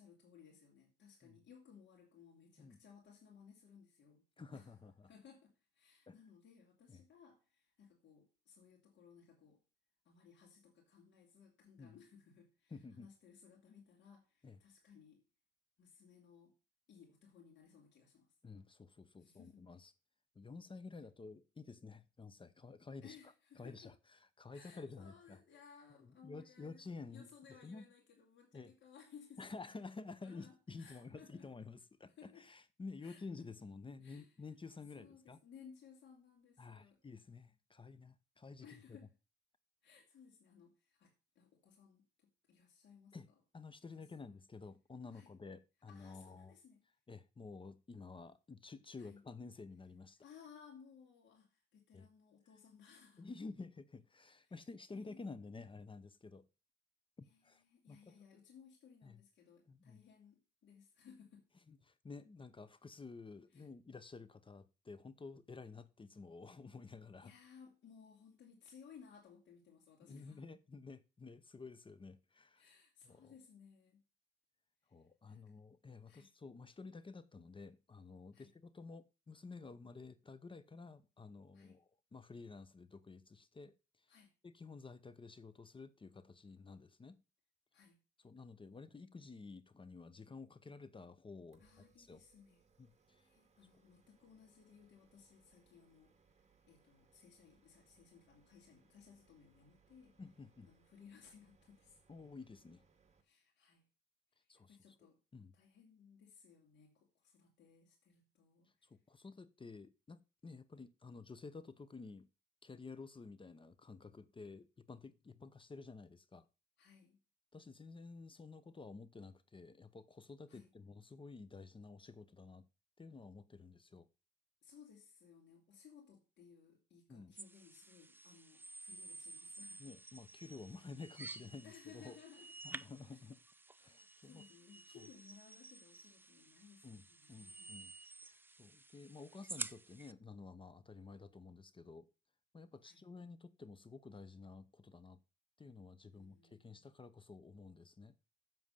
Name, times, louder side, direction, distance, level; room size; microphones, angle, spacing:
voice 1, 0.0-4.2 4.5-4.7 5.1-9.6 10.0-15.2 15.8-16.5 16.9-18.3 19.2-19.6 23.0-23.9 24.5-26.8 27.1-29.5 30.2-31.5 32.2-32.4 33.0-33.5 34.0-34.5 34.9-37.0 38.6-39.1 39.8-43.2 44.1-44.4 45.1-45.3 45.9-46.8 49.0-49.2 50.2-53.3 54.4-54.5 54.9-55.3 57.3-61.5 63.5-63.7 67.2-70.4 72.6-74.0 74.9-75.0 75.3-75.5 76.1-76.3 78.3-78.5 81.5-81.8 84.1-84.3 87.7-88.0 91.6-92.6 93.2-96.1 96.7-100.2 100.6-102.0 103.2-103.9 104.3-105.2 105.5-108.9 116.8-117.2 120.5-120.7 124.6-129.9 131.6-132.5 133.1-133.2 134.0-137.7 142.8-143.0 146.1-146.9, left 7 dB, 65° left, 2.8 m, -61 dB
voice 2, 4.4-5.1 6.1-6.2 6.9-7.0 11.8-12.0 12.7-13.1 14.4-14.6 18.4-19.9 20.3-23.2 23.6-23.9 24.4-25.4 26.0-27.3 27.6-27.9 28.5-28.7 29.4-35.4 36.6-39.0 43.1-43.3 43.5-46.6 47.1-50.2 51.9-52.1 53.2-56.4 57.2-58.2 59.0-59.2 59.7-60.0 61.7-67.3 70.0-72.7 73.0-73.3 74.9-84.1 84.4-87.2 88.2-92.2 92.8-93.2 100.2-100.7 102.1-102.8 104.5-104.8 105.3-105.5 108.8-112.3 112.6-116.4 117.5-122.7 123.0-124.1 127.1-127.3 129.8-132.2 132.6-133.4 133.8-134.4 134.9-135.1 136.8-137.0 137.3-137.9 138.2-142.1 142.5-145.2 145.6-148.1, left 4 dB, 25° left, 0.8 m, -52 dB
sound 1, 91.5-103.2, right 5 dB, 35° right, 2.2 m, -73 dB
sound 2, 127.4-140.1, right 2 dB, 10° right, 0.4 m, -52 dB
7.6 x 7.4 x 5.7 m
cardioid pair, 90°, 20 cm